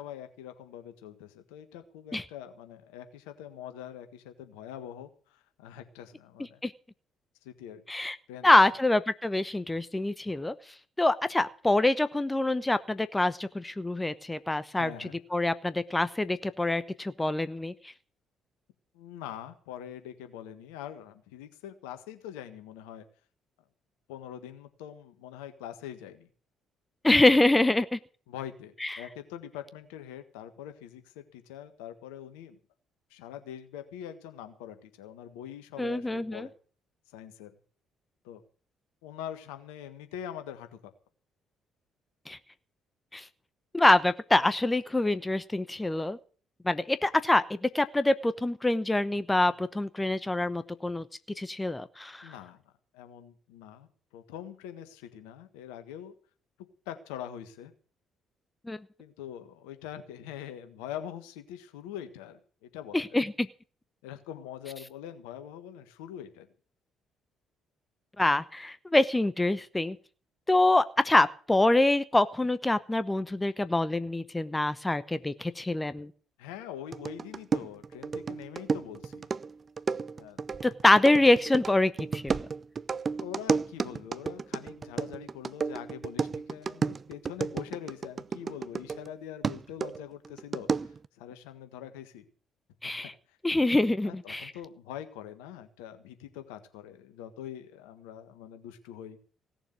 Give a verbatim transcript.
সবাই একই রকমভাবে চলতেছে। তো এটা খুব একটা মানে একই সাথে মজার, একই সাথে ভয়াবহ আ একটা সা মানে স্মৃতি আরকি। না, পেঞ্জিং আসলে ব্যাপারটা বেশ ইন্টারেস্টিংই ছিল। তো আচ্ছা, পরে যখন ধরুন যে আপনাদের ক্লাস যখন শুরু হয়েছে বা স্যার হ্যাঁ, হ্যাঁ। যদি পরে আপনাদের ক্লাসে দেখে পরে আর কিছু বলেননি? না, পরে ডেকে বলেনি। আর ফিজিক্সের ক্লাসেই তো যাইনি মনে হয়। আ পনেরো দিন মতো মনে হয় ক্লাসেই যাইনি। ভয়তে। একে তো ডিপার্টমেন্টের হেড, তারপরে ফিজিক্সের টিচার, তারপরে উনি সারা দেশব্যাপী একজন নামকরা টিচার। উনার বইই সবাই হুম, হুম, আসলে হুম। পড়ে সায়েন্সের। তো উনার সামনে এমনিতেই আমাদের হাঁটু কাঁপত। বাহ! ব্যাপারটা আসলেই খুব ইন্টারেস্টিং ছিল। মানে এটা আচ্ছা, এটা কি আপনাদের প্রথম ট্রেন জার্নি বা প্রথম ট্রেনে চড়ার মতো কোনো চ কিছু ছিল? না, না, এমন না। প্রথম ট্রেনের স্মৃতি না। এর আগেও টুকটাক চড়া হইছে। হুম। কিন্তু ওইটা আরকি ভয়াবহ স্মৃতির শুরু এইটা আর এটা বলা যায়। এরকম মজার বলেন, ভয়াবহ বলেন, শুরু এইটা। বাহ! বেশ ইন্টারেস্টিং। তো আচ্ছা, পরে কখনো কি আপনার বন্ধুদেরকে বলেননি যে, না স্যারকে দেখেছিলেন? হ্যাঁ, ওই ওই দিনই তো ট্রেন থেকে নেমেই তো বলছি। আ তো তাদের রিঅ্যাকশন পরে কি ছিল? ওরা আর কি বলবে? ওরা খানিক ঝাড়াঝাড়ি করলো যে, "আগে বলিসনি কেন?" পেছনে বসে রইছে। আমি কি বলবো? ইশারা দিয়ে আর বলতেও লজ্জা করতেছিল। স্যারের সামনে ধরা খাইছি। আর তখন তো ভয় করে না? একটা ভীতি তো কাজ করে। যতই আমরা মানে দুষ্টু হই।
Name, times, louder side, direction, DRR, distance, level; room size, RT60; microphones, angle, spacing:
voice 1, 0.0-6.6 7.4-7.8 8.3-8.6 14.7-15.2 18.9-23.0 24.1-26.3 28.3-32.6 33.1-36.5 37.1-37.5 38.2-38.4 39.0-40.8 52.2-53.9 54.1-56.1 56.6-57.7 59.0-63.2 64.0-66.5 76.4-79.3 80.2-80.4 83.2-92.3 92.8-92.9 94.0-99.2, left 10 dB, 75° left, 9 dB, 1.5 m, -43 dB
voice 2, 8.4-10.5 11.0-14.9 15.3-17.7 27.0-28.0 28.8-29.0 35.8-36.5 42.3-42.4 43.1-43.2 43.7-46.2 46.6-51.1 51.4-52.3 58.7-58.8 62.9-63.5 68.2-70.0 70.5-76.1 80.6-82.4 92.8-93.1 93.4-94.5, left 2 dB, 15° left, 14 dB, 0.9 m, -25 dB
sound 1, 76.9-89.1 89.4-91.1, right 5 dB, 40° right, 0.6 m, -32 dB
17.0 x 7.1 x 9.3 m, 0.42 s
figure-of-eight pair, 45°, 0 cm